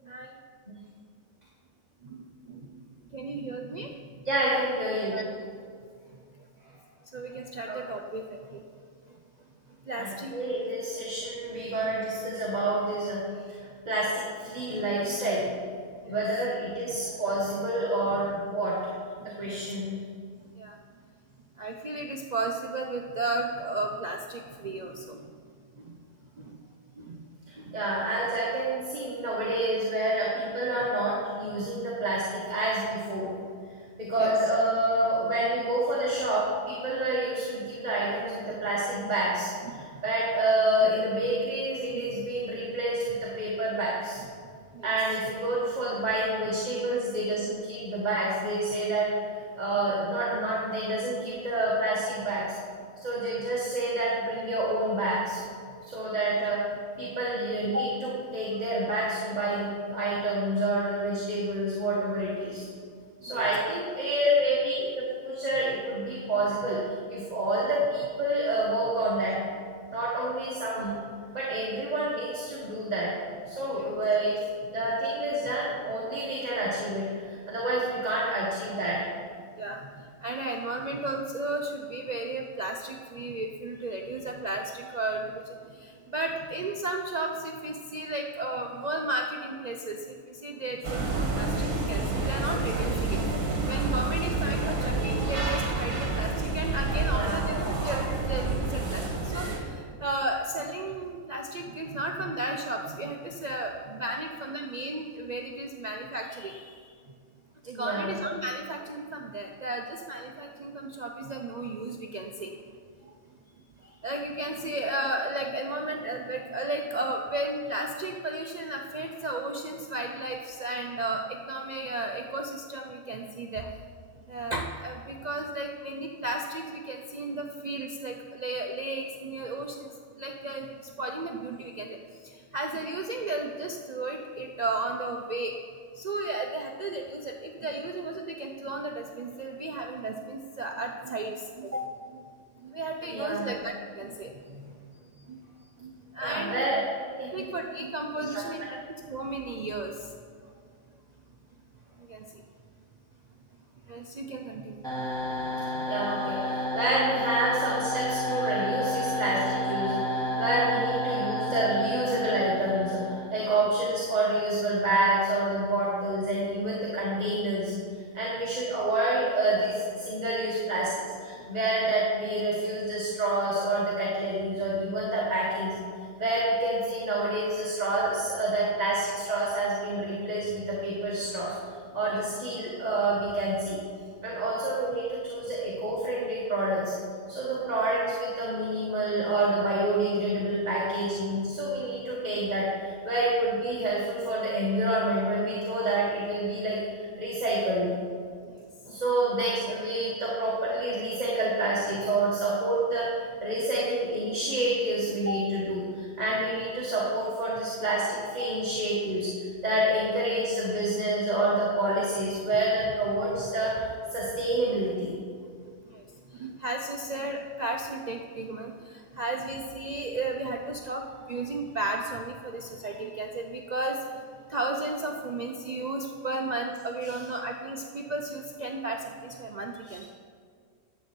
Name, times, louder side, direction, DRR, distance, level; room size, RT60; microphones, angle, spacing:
voice 1, 0.0-0.4 2.0-2.7 3.0-4.3 5.1-5.2 7.1-8.6 9.9-10.3 16.0-16.2 16.9-17.0 18.1-18.2 19.3-19.7 20.6-20.8 21.6-25.3 25.8-26.0 26.4-26.6 27.0-27.2 27.6-27.8 31.6-31.7 34.1-34.3 39.7-40.0 41.9-42.3 44.4-44.9 49.6-49.7 57.6-57.9 63.3-63.5 72.7-72.8 73.5-73.9 79.6-107.0 107.7-112.5 113.0-113.1 113.8-123.7 124.3-135.5 135.9-142.2 142.6-145.4 145.8-146.6 147.3-148.8 149.1-150.1 152.0-152.4 153.9-154.8 155.3-156.0 182.1-182.2 198.5-198.6 205.3-205.4 215.9-230.1, right 2 dB, 80° right, 3 dB, 0.3 m, -34 dB
voice 2, 4.2-5.2 7.3-7.4 7.7-7.8 9.9-13.2 13.5-15.5 16.1-18.8 19.2-20.0 27.5-33.3 34.0-44.2 44.8-49.1 49.6-52.6 53.0-55.4 55.9-56.7 57.0-62.7 63.2-69.4 69.9-71.0 71.3-73.1 73.5-74.4 74.7-79.0 97.1-97.4 107.7-108.2 143.0-143.5 146.2-146.8 147.1-147.3 148.2-148.4 155.9-167.7 168.1-175.8 176.2-181.6 181.9-183.8 184.2-186.9 187.3-197.9 198.9-215.2, right 1 dB, 30° right, -6 dB, 1.6 m, -28 dB
sound 1, 90.8-99.6, right 3 dB, 60° right, 1.8 m, -28 dB
sound 2, 154.8-163.8, left 1 dB, 5° left, 1.9 m, -31 dB
11.0 x 7.7 x 4.5 m, 2.1 s
omnidirectional pair, 1.6 m